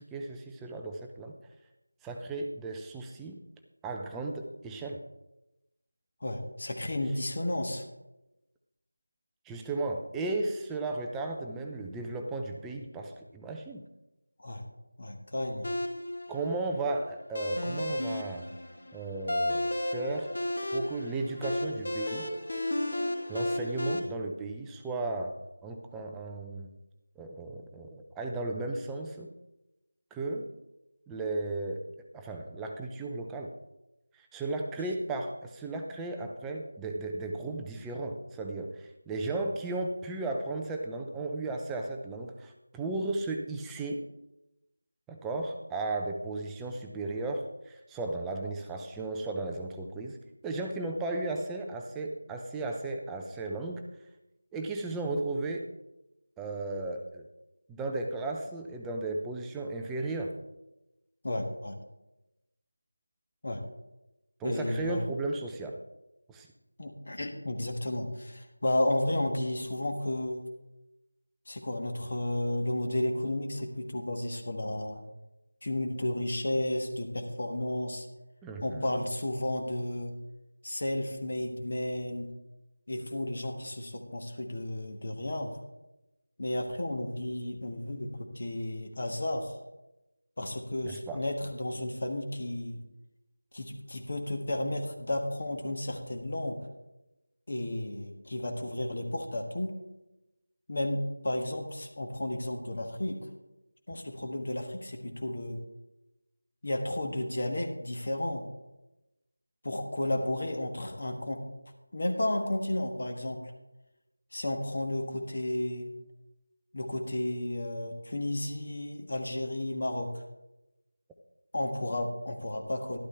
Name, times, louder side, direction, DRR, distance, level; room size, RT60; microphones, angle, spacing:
voice 1, 0.0-1.3 2.0-3.4 3.8-5.0 9.5-13.8 16.3-18.5 18.9-19.6 19.9-20.3 20.7-22.3 23.3-25.3 25.6-26.7 27.2-29.3 30.1-30.5 31.1-33.5 34.1-44.1 45.1-50.2 50.4-53.9 54.5-55.7 56.4-57.3 57.7-60.3 64.4-65.8 66.3-66.5 78.4-78.9 90.8-91.2, right 2 dB, 5° right, 2 dB, 0.5 m, -35 dB
voice 2, 6.2-7.8 14.4-14.7 15.0-15.7 61.2-61.8 63.4-63.6 64.4-65.0 66.8-70.5 71.5-75.0 75.6-78.1 78.6-80.1 80.6-82.3 82.9-85.6 86.4-89.6 90.4-92.8 93.5-96.6 97.5-99.7 100.7-103.2 103.9-105.6 106.6-108.4 109.6-111.4 111.9-113.5 114.3-115.9 116.7-120.2 121.5-123.0, left 1 dB, 50° left, 4 dB, 1.5 m, -32 dB
sound 1, 15.6-24.0, left 1 dB, 65° left, 2.9 m, -33 dB
12.5 x 12.0 x 3.4 m, 0.96 s
figure-of-eight pair, 170°, 0 cm